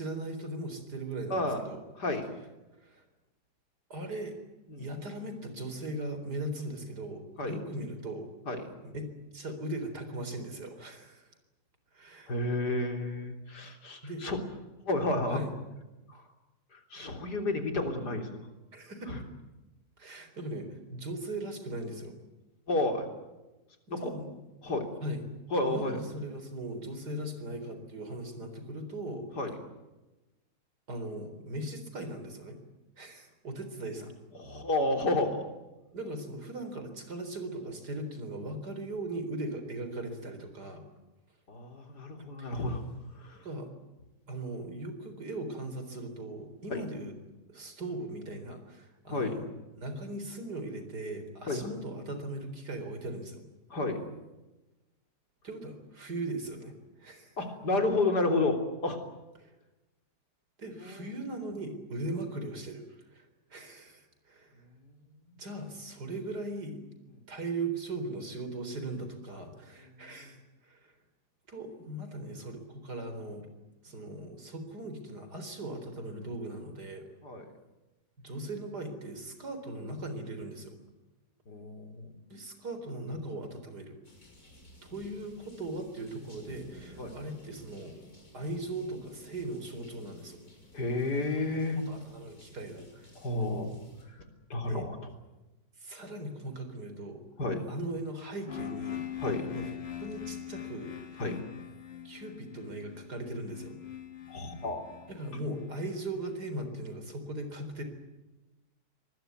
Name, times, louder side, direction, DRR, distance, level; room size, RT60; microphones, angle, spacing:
voice 1, 0.0-1.8 2.8-3.0 3.9-4.4 4.8-8.3 8.8-11.3 11.9-12.4 14.0-14.2 15.3-15.5 18.7-19.3 20.0-22.1 23.9-24.3 25.0-25.2 25.6-29.4 30.9-32.6 33.0-34.2 35.9-40.8 42.4-42.5 43.4-43.7 44.3-47.2 47.5-49.5 49.8-53.4 55.4-57.4 59.4-59.5 60.6-62.8 63.1-64.6 65.4-66.8 67.3-70.9 71.5-73.5 73.8-77.1 78.2-80.8 82.3-84.0 84.8-88.0 88.3-90.4 91.8-93.1 94.6-94.9 95.8-97.2 97.7-99.0 99.5-99.7 100.0-101.2 102.0-103.8 105.1-107.8, right 1 dB, 80° right, 8 dB, 4.6 m, -39 dB
voice 2, 1.3-1.6 2.0-2.3 4.7-4.9 7.4-7.6 8.5-8.7 12.3-14.4 14.9-15.4 16.1-16.2 16.7-18.4 19.1-19.2 22.7-23.1 23.9-24.1 24.6-24.9 25.5-26.0 29.4-29.6 34.3-35.4 41.5-42.8 43.1-43.4 46.7-46.8 49.1-49.4 51.5-51.7 53.7-54.1 57.4-59.0 60.8-61.0 64.8-64.9 69.8-70.4 77.2-77.4 81.5-82.1 87.0-87.1 90.7-91.8 93.2-93.7 94.5-95.0 97.4-97.7 99.2-99.5 101.2-101.4 104.3-104.8, left 2 dB, 85° left, 4 dB, 4.0 m, -31 dB
sound 1, 84.0-94.0, left 1 dB, 65° left, 7.0 m, -55 dB
sound 2, 98.5-106.3, left 10 dB, 40° left, 1.7 m, -42 dB
24.5 x 20.5 x 9.4 m, 1.1 s
omnidirectional pair, 1.7 m